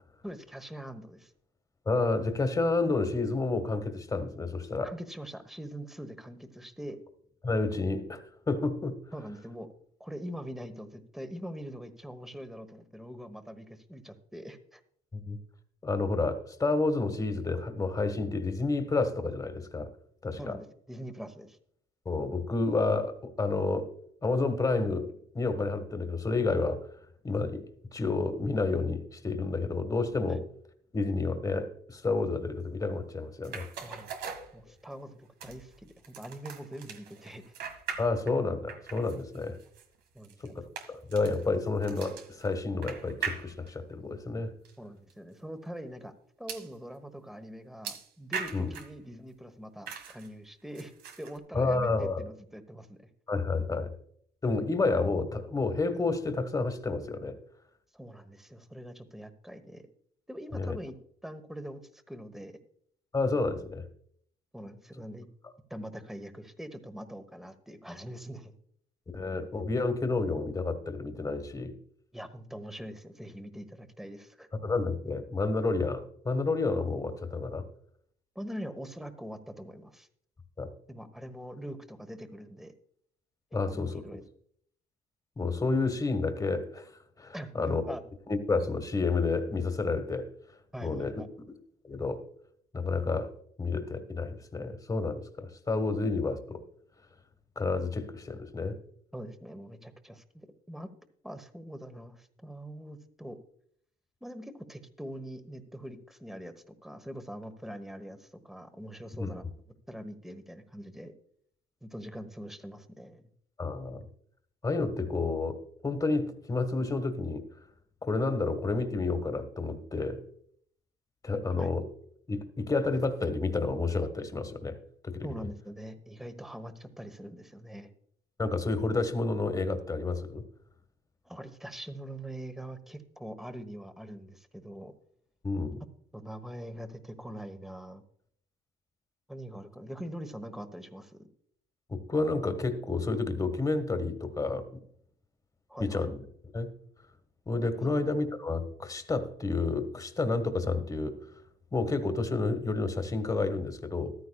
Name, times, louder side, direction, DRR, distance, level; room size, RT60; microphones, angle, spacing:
voice 1, 0.2-1.3 4.8-7.0 9.1-9.7 10.0-14.8 20.4-21.6 30.3-30.4 33.8-34.1 34.5-37.4 40.1-40.5 44.8-46.1 46.4-53.0 57.9-59.9 60.3-60.9 61.2-62.6 64.5-65.3 65.7-68.5 72.1-74.5 78.3-80.1 80.9-82.7 83.7-84.2 87.3-88.0 90.7-91.3 99.1-100.9 101.2-103.4 104.2-109.4 109.9-111.1 111.8-113.2 121.6-121.7 125.2-127.9 131.2-134.9 136.1-138.0 139.3-141.3 145.7-146.1 147.8-148.0, equal, ahead, 10 dB, 1.2 m, -43 dB
voice 2, 1.8-4.9 7.4-8.2 8.5-9.0 15.1-15.4 15.8-19.9 20.2-20.5 22.0-23.9 24.2-26.9 27.2-27.6 27.9-30.5 30.9-33.7 38.0-39.6 40.4-40.5 40.9-44.5 48.5-48.7 51.5-52.2 53.3-53.9 54.4-57.3 60.6-60.8 63.1-63.8 69.1-71.7 74.6-77.6 80.6-80.7 83.5-84.0 85.4-86.9 87.2-87.8 88.3-90.3 90.8-91.2 91.8-92.2 92.7-93.3 93.6-96.6 97.5-98.8 109.2-109.3 113.6-114.0 114.6-117.5 118.0-120.2 121.2-121.8 122.3-124.7 125.0-125.3 128.4-130.4 135.4-135.8 141.9-144.7 145.8-146.2 146.5-146.7 147.5-151.2 151.7-154.1, left 3 dB, 20° left, 8 dB, 1.6 m, -30 dB
sound 1, 33.4-35.0 35.4-38.4 38.7-43.9 44.6-44.8 45.1-45.2 46.5-46.7 47.8-49.0 49.9-50.3 50.8-51.4, right 6 dB, 80° right, 1.8 m, -41 dB
14.5 x 12.5 x 2.3 m, 0.64 s
cardioid pair, 110°, 17 cm